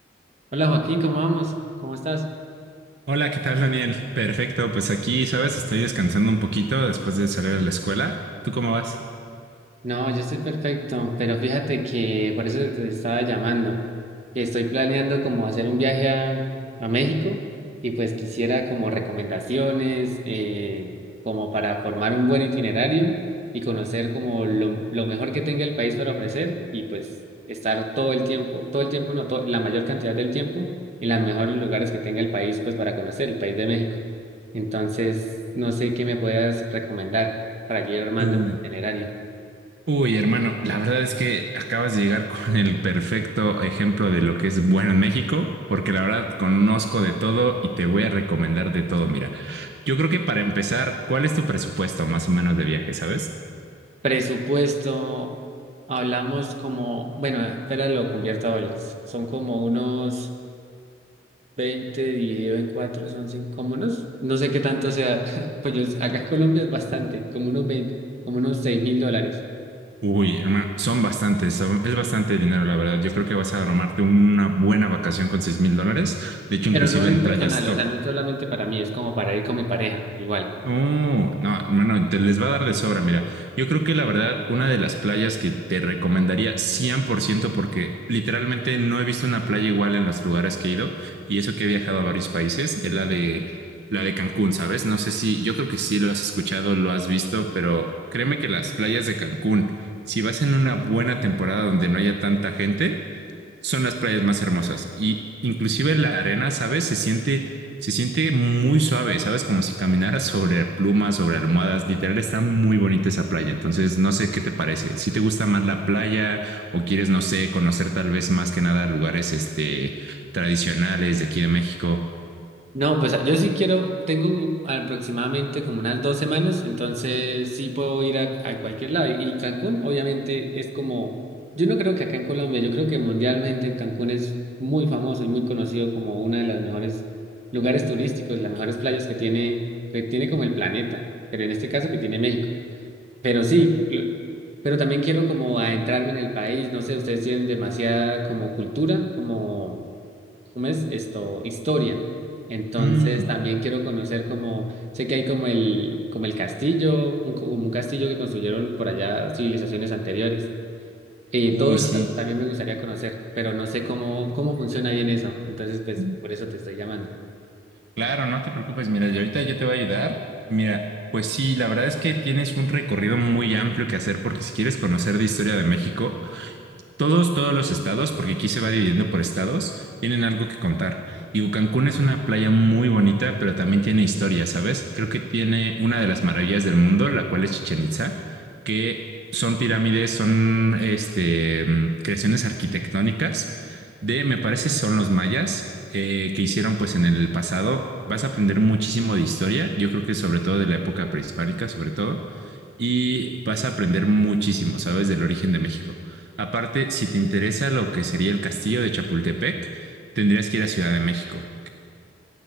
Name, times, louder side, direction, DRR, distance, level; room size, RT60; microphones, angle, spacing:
voice 1, 0.5-1.5 1.8-2.2 9.8-13.8 14.3-16.5 16.8-17.4 17.8-20.9 21.2-23.2 23.5-27.1 27.5-30.7 31.0-33.9 34.5-35.2 35.5-37.3 37.7-39.1 54.0-55.3 55.9-60.3 61.6-67.9 68.3-69.4 76.7-80.5 122.7-131.1 131.6-134.3 134.6-137.0 137.5-139.7 139.9-141.0 141.3-142.4 143.2-144.1 144.6-149.8 150.5-152.0 152.5-154.7 154.9-160.4 161.3-167.1, right 1 dB, 35° right, 4 dB, 0.9 m, -24 dB
voice 2, 3.1-9.0 38.2-38.6 39.9-53.3 70.0-77.8 80.6-93.6 93.9-103.0 103.6-105.2 105.4-107.4 107.8-122.0 152.8-153.2 161.5-162.1 166.0-166.2 168.0-170.2 170.5-170.8 171.1-176.6 177.0-189.0 189.3-195.6 195.9-197.8 198.1-211.7, right 2 dB, 65° right, 6 dB, 0.7 m, -23 dB
16.5 x 6.3 x 7.8 m, 2.4 s
head